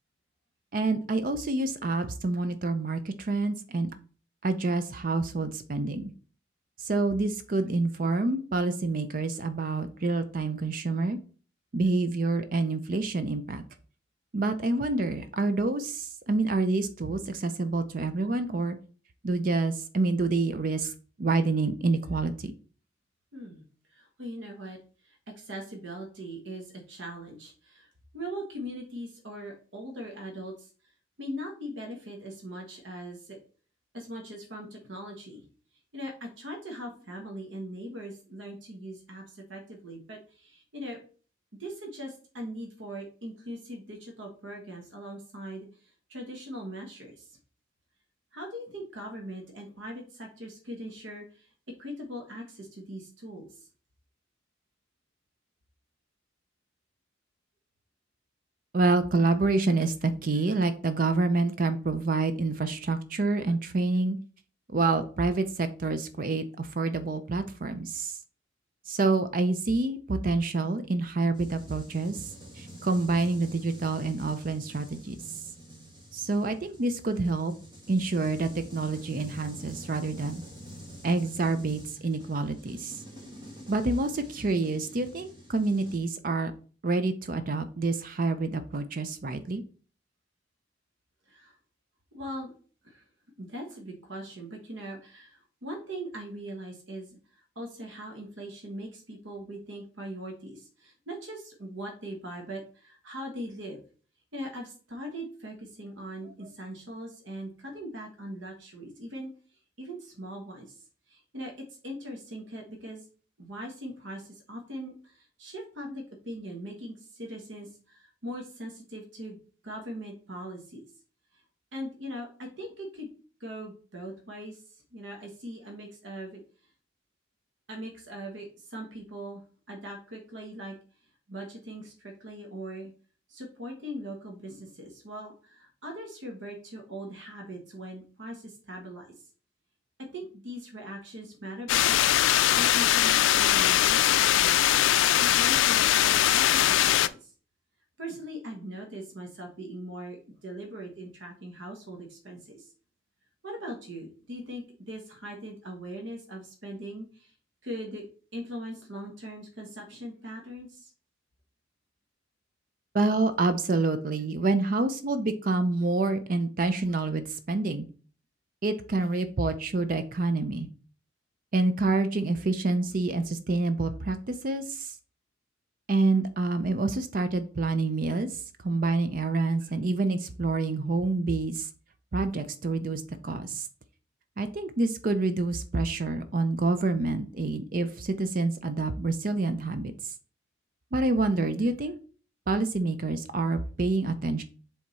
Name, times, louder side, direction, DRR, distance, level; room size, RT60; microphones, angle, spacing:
voice 1, 0.7-3.9 4.4-6.1 6.8-11.2 11.7-13.6 14.3-18.8 19.2-20.9 21.2-22.5 58.7-64.2 64.7-68.2 68.9-72.3 72.6-75.2 76.1-77.5 77.9-80.4 81.0-83.0 83.7-86.5 86.8-89.6 162.9-167.9 168.6-170.7 171.5-174.9 175.9-181.7 182.1-183.7 184.4-189.9 190.9-191.9 192.5-194.4, right 3 dB, 45° right, 10 dB, 0.5 m, -27 dB
voice 2, 23.3-23.6 23.9-30.7 31.2-33.4 33.9-35.4 35.9-41.0 41.6-45.7 46.1-47.3 48.3-51.5 51.8-53.7 91.3-91.6 92.1-92.5 92.8-93.1 93.4-103.8 104.3-109.3 109.8-111.5 111.8-113.1 113.4-119.4 119.6-120.8 121.3-121.4 121.7-123.1 123.4-126.4 127.7-129.4 129.7-130.8 131.3-132.9 133.3-139.1 140.0-142.1 142.5-144.7 145.2-147.3 148.0-152.7 153.4-157.3 157.6-158.0 158.3-160.9, equal, 80° right, 1 dB, 1.3 m, -40 dB
sound 1, 71.3-86.0, equal, 25° right, 1.6 m, -47 dB
sound 2, 141.7-147.1, left 12 dB, 85° left, 0.3 m, -21 dB
7.4 x 3.6 x 4.1 m, 0.40 s
head